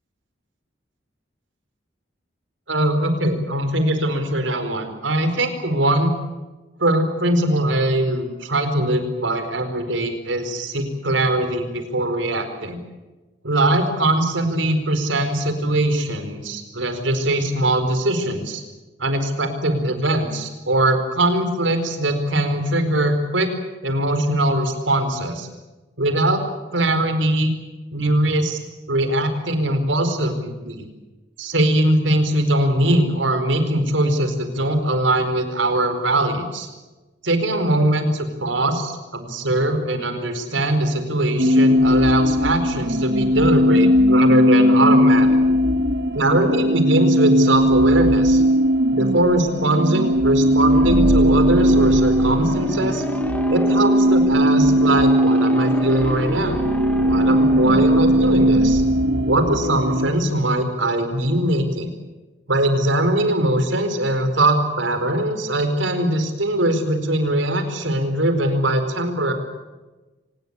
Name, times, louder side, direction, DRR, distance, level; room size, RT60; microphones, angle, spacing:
voice 1, 2.7-6.2 6.8-12.8 13.4-18.6 19.0-23.5 23.8-25.5 26.0-26.4 26.7-27.5 27.9-28.6 28.9-30.9 31.4-36.7 37.2-45.3 46.1-48.4 48.9-53.0 53.5-56.6 57.0-58.8 59.3-61.9 62.5-69.3, right 1 dB, 90° right, 8 dB, 4.6 m, -21 dB
sound 1, 41.4-60.1, equal, 60° right, 1.6 m, -18 dB
sound 2, 50.7-60.4, equal, 10° left, 1.4 m, -28 dB
25.5 x 20.0 x 8.7 m, 1.1 s
head